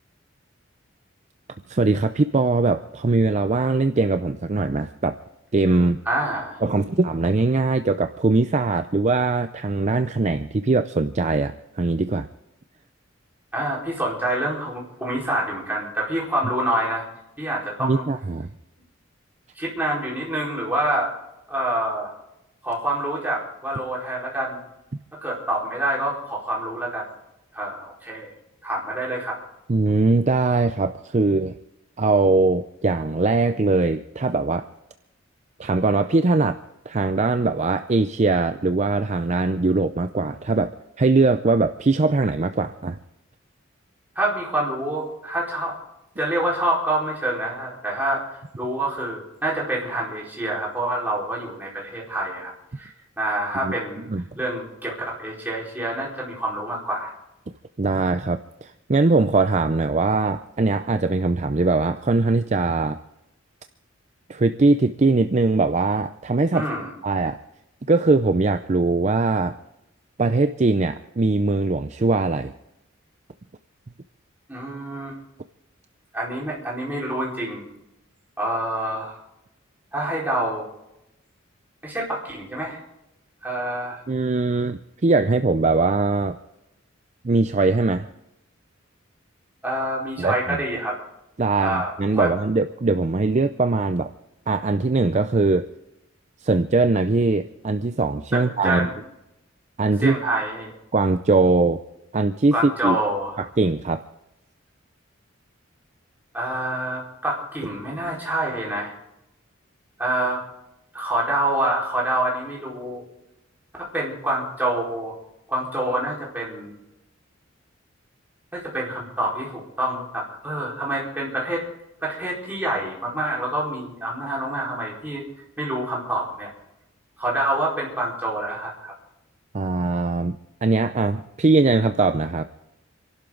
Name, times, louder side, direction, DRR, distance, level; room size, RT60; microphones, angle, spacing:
voice 1, 1.7-5.2 5.5-6.0 6.6-12.3 17.8-18.5 29.7-31.5 32.0-34.7 35.6-36.6 36.9-40.7 41.0-43.0 53.6-53.7 54.1-54.2 57.8-63.0 64.3-66.7 67.0-67.4 67.9-69.6 70.2-72.5 84.1-86.4 87.2-88.1 90.2-90.6 91.4-94.1 94.5-95.7 96.4-98.9 99.8-100.4 100.9-101.8 102.1-103.0 103.4-104.0 129.5-132.5, right 3 dB, 35° right, 9 dB, 0.5 m, -21 dB
voice 2, 6.0-6.6 13.5-17.1 17.4-18.0 19.6-21.1 21.5-22.1 22.6-24.6 25.2-27.1 27.5-28.3 28.6-29.4 44.1-45.8 46.2-48.2 48.6-52.5 52.8-54.1 54.4-57.1 66.5-66.9 74.5-75.2 76.1-77.7 78.4-79.1 79.9-80.7 81.8-82.8 83.4-84.0 89.6-91.0 91.6-92.3 98.3-99.0 100.0-100.7 102.5-103.4 106.3-108.9 110.0-110.4 110.9-113.0 113.8-115.1 115.5-116.8 118.5-121.6 122.0-125.2 125.6-126.5 127.2-128.9, right 1 dB, 10° right, -5 dB, 4.6 m, -26 dB
29.0 x 12.0 x 3.9 m, 0.89 s
head